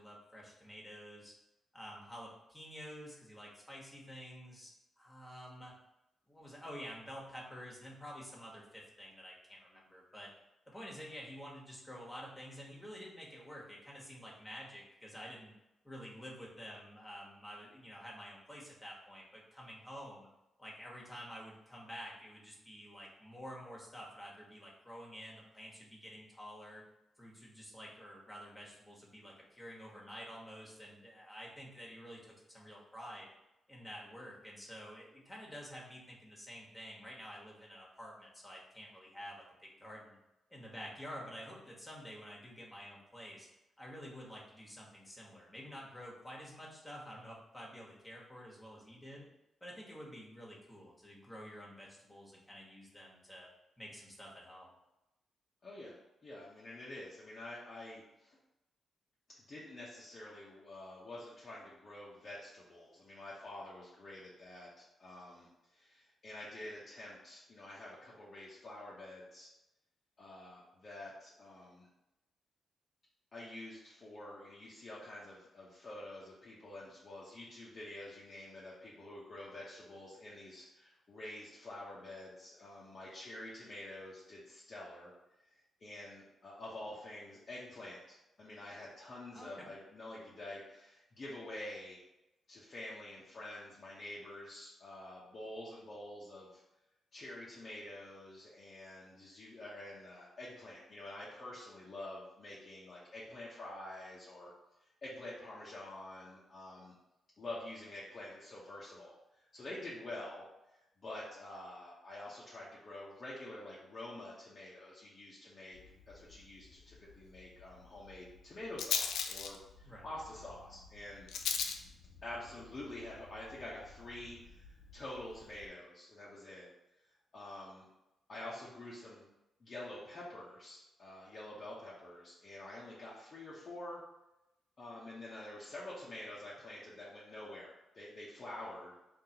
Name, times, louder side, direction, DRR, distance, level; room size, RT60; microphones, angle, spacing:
voice 1, 0.0-1.3 1.7-5.7 6.3-10.3 10.7-15.5 15.8-20.3 20.6-26.8 27.2-33.3 33.7-40.2 40.5-43.5 43.8-49.3 49.6-53.5 53.8-54.7 89.3-89.7 119.8-120.0, equal, 15° left, -4 dB, 1.2 m, -49 dB
voice 2, 55.6-58.4 59.3-69.5 70.2-71.9 73.3-85.1 85.5-92.0 92.5-96.6 97.1-104.5 105.0-106.9 107.4-110.5 110.7-115.8 116.1-121.3 122.2-126.7 127.3-127.9 128.3-129.3 129.6-134.0 134.8-139.0, left 1 dB, 50° left, -7 dB, 0.8 m, -48 dB
Rattle, 115.7-125.7, left 7 dB, 80° left, 0.3 m, -42 dB
3.8 x 2.7 x 2.8 m, 0.92 s
supercardioid pair, 60°, 0 cm